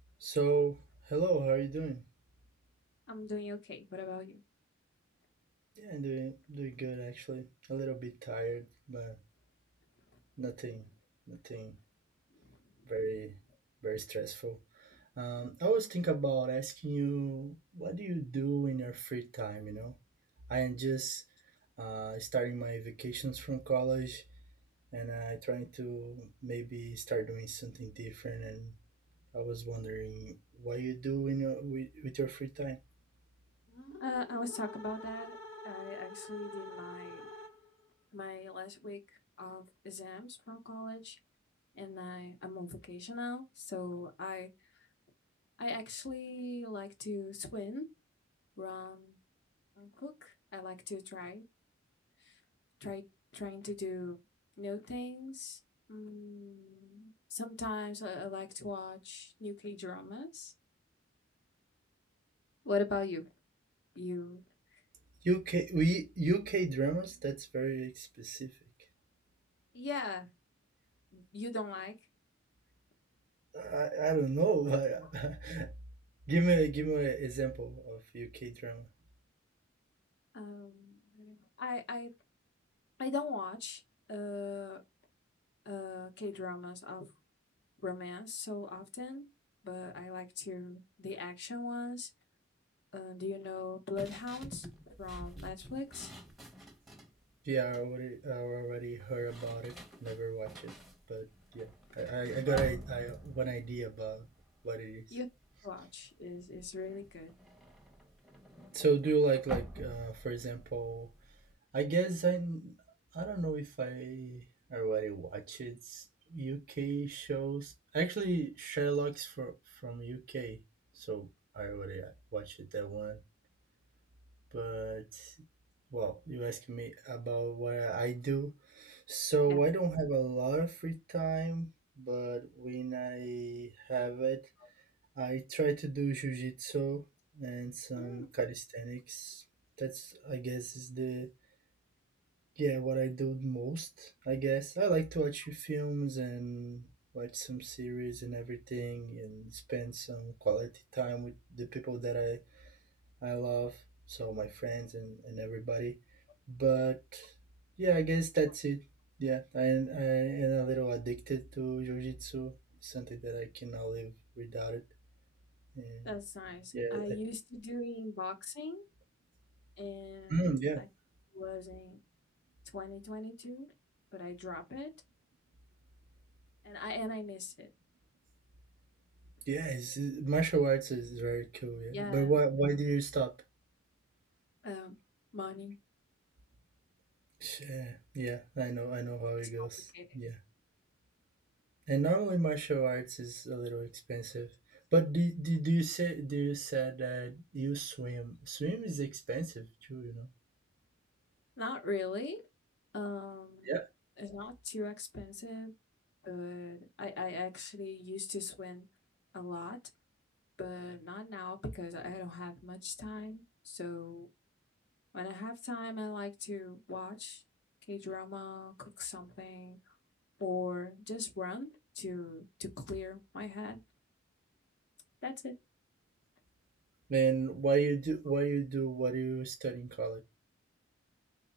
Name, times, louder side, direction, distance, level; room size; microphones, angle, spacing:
voice 1, 0.2-0.8 1.0-2.0 5.8-9.2 10.4-10.9 11.3-11.8 12.9-13.3 13.8-20.0 20.5-21.2 21.8-24.2 24.9-28.7 29.3-32.8 65.2-68.5 73.5-75.7 76.3-78.9 97.4-99.8 100.0-100.7 101.1-101.3 101.5-104.3 104.6-105.2 108.7-111.1 111.7-112.7 113.1-114.4 114.7-116.1 116.3-120.6 120.9-121.3 121.5-123.2 124.5-125.3 125.9-131.7 132.0-134.4 135.2-137.0 137.3-139.4 139.8-141.3 142.6-146.9 147.1-152.7 153.2-153.8 154.1-156.0 156.5-157.3 157.8-158.8 159.2-162.5 162.8-164.8 165.8-166.1 166.7-167.2 170.3-170.8 179.5-183.4 187.4-190.4 191.9-194.5 194.9-200.3 203.6-203.9 227.1-230.2, right 4 dB, 50° right, 0.4 m, -34 dB
voice 2, 3.1-4.4 34.0-35.4 35.6-37.3 38.1-39.0 39.4-41.2 41.7-44.5 45.6-47.8 48.6-49.2 49.8-51.4 52.8-53.0 53.3-54.2 54.6-55.6 55.9-60.5 62.6-63.2 64.0-64.4 69.7-70.3 71.1-71.9 80.3-82.1 83.0-83.8 84.1-84.8 85.7-87.1 87.8-89.3 89.6-92.1 92.9-94.7 95.0-96.1 105.1-105.3 105.6-107.3 129.5-129.6 137.9-138.3 166.0-168.8 169.8-170.9 171.3-172.0 172.7-173.7 174.1-174.9 176.6-177.7 181.9-182.3 184.6-185.0 185.3-185.8 189.6-189.7 189.9-190.2 201.6-202.4 202.9-203.7 204.2-205.7 206.2-208.9 209.3-209.8 210.6-214.3 215.1-217.4 217.9-219.8 220.4-223.8 225.2-225.5, left 3 dB, 60° left, 0.8 m, -40 dB
sound 1, 33.7-37.9, left 2 dB, 90° left, 1.1 m, -48 dB
sound 2, 93.9-97.1 97.5-98.0 98.9-105.1 105.4-105.8 106.0-111.5, equal, ahead, 0.6 m, -48 dB
3.3 x 2.1 x 4.0 m
head